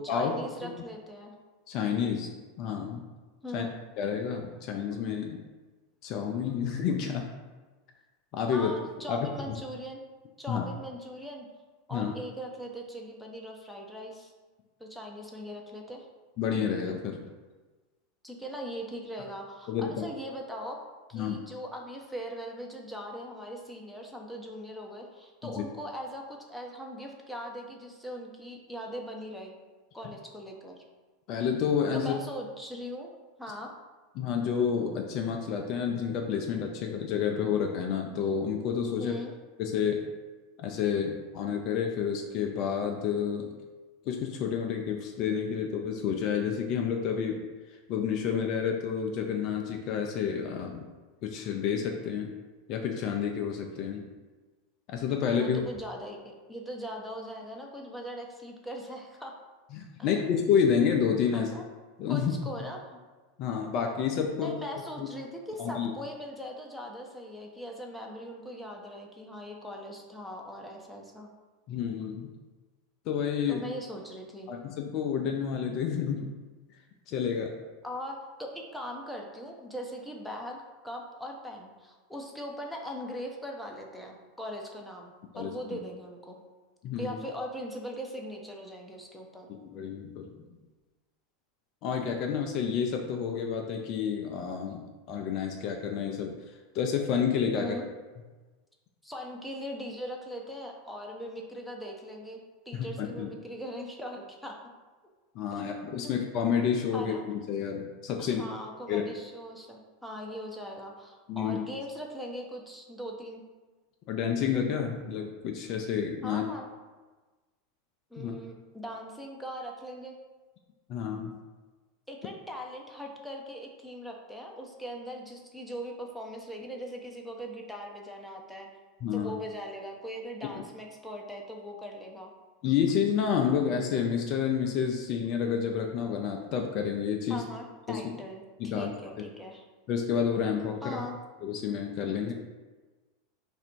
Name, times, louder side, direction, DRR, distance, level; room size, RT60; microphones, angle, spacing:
voice 1, 0.0-1.3 3.4-3.7 8.5-10.0 10.4-11.5 11.9-14.3 14.8-16.1 18.2-20.8 21.1-29.5 29.9-30.8 31.9-33.1 33.4-33.7 39.0-39.3 55.4-59.3 60.0-60.1 61.3-61.6 62.1-62.8 64.4-71.3 73.5-74.5 77.8-80.6 80.8-86.4 87.0-89.5 97.5-97.8 99.0-104.6 105.5-105.6 106.0-106.2 106.9-107.2 108.2-113.4 116.2-116.7 118.1-120.1 122.1-128.7 129.1-132.3 137.3-139.6 140.8-141.2, equal, ahead, -1 dB, 0.7 m, -40 dB
voice 2, 1.7-2.3 2.6-3.0 3.5-3.6 4.0-5.4 6.0-7.2 8.3-8.7 9.1-9.6 10.5-10.7 11.9-12.1 16.4-17.3 19.7-20.0 21.1-21.4 25.4-25.6 31.3-32.1 34.2-39.1 39.6-40.1 40.6-43.5 44.1-47.4 47.9-50.9 51.2-52.3 52.7-54.0 54.9-55.6 59.7-61.5 62.0-62.3 63.4-64.5 65.0-65.1 65.6-65.9 71.7-72.3 73.1-73.6 74.5-76.3 77.1-77.5 85.3-85.8 86.8-87.2 89.5-90.3 91.8-96.4 96.7-97.7 102.7-103.3 105.3-108.6 108.9-109.0 111.3-111.6 114.1-116.4 118.2-118.3 120.9-121.4 129.0-129.3 132.6-137.4 137.9-138.0 138.6-138.9 139.9-141.0 141.4-142.3, left 7 dB, 45° left, 2 dB, 0.4 m, -29 dB
3.2 x 2.6 x 4.4 m, 1.3 s
figure-of-eight pair, 85°, 0 cm